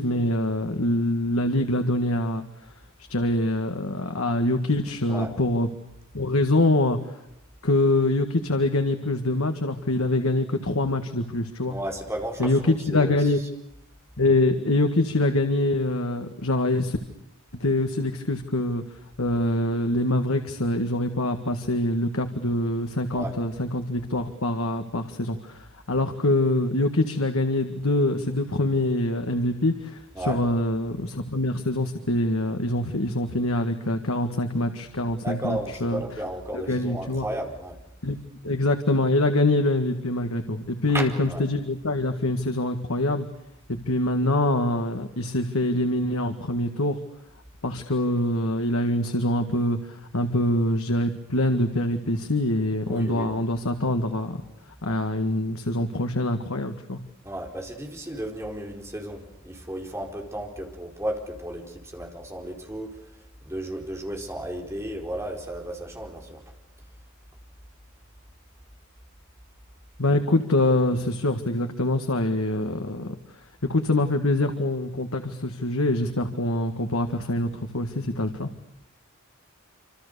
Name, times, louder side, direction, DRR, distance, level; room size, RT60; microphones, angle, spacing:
voice 1, 0.0-2.4 3.1-5.7 6.1-7.0 7.6-11.7 12.4-13.4 14.2-17.0 17.6-18.8 19.2-36.0 36.5-37.3 38.0-38.2 38.4-43.3 43.7-47.0 47.6-54.4 54.8-57.0 70.0-73.1 73.7-78.5, left 1 dB, 85° left, 6 dB, 1.9 m, -24 dB
voice 2, 11.7-13.2 23.1-23.3 30.1-30.4 35.2-37.8 40.9-41.4 52.9-53.3 57.2-62.9 63.4-66.4, right 1 dB, 15° right, 2 dB, 4.6 m, -34 dB
27.5 x 27.0 x 6.9 m, 0.84 s
head